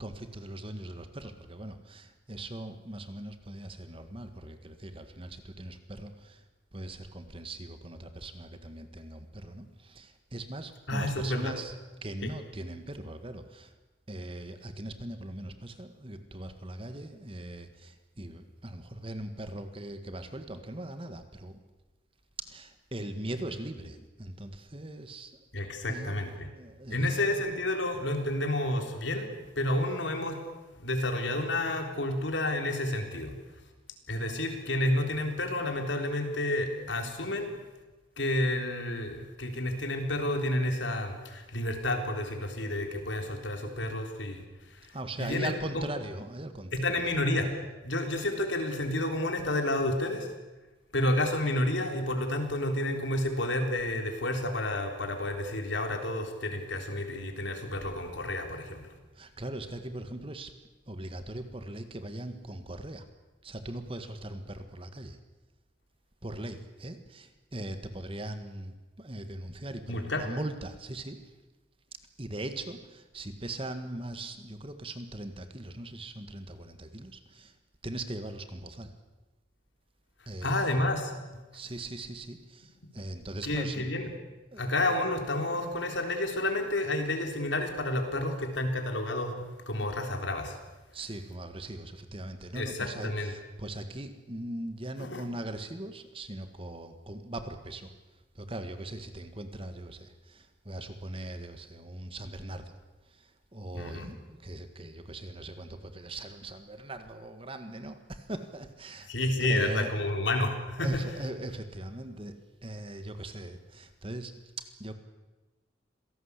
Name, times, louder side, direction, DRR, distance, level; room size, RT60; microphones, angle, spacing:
voice 1, 0.0-6.4 6.7-11.7 12.0-13.7 14.1-21.6 22.4-25.4 25.9-27.2 44.9-46.7 47.0-47.1 59.2-60.5 60.9-63.1 63.4-65.2 66.2-71.3 72.2-77.6 77.8-78.9 80.3-80.8 81.5-83.9 84.5-84.8 90.9-97.9 98.4-102.8 103.1-109.1 109.5-109.9 110.8-114.9, right 1 dB, 30° right, 8 dB, 1.8 m, -40 dB
voice 2, 10.9-11.5 12.2-12.3 25.5-26.5 26.9-29.3 29.6-30.4 30.8-33.4 34.1-37.6 38.2-44.4 44.8-44.9 45.2-45.8 46.7-47.5 47.8-50.3 50.9-58.9 69.9-70.2 80.4-81.1 83.4-84.1 84.6-90.6 92.5-93.3 95.0-95.2 103.7-104.1 109.1-111.0, left 1 dB, 75° left, 5 dB, 3.7 m, -30 dB
26.0 x 18.0 x 8.4 m, 1.1 s
head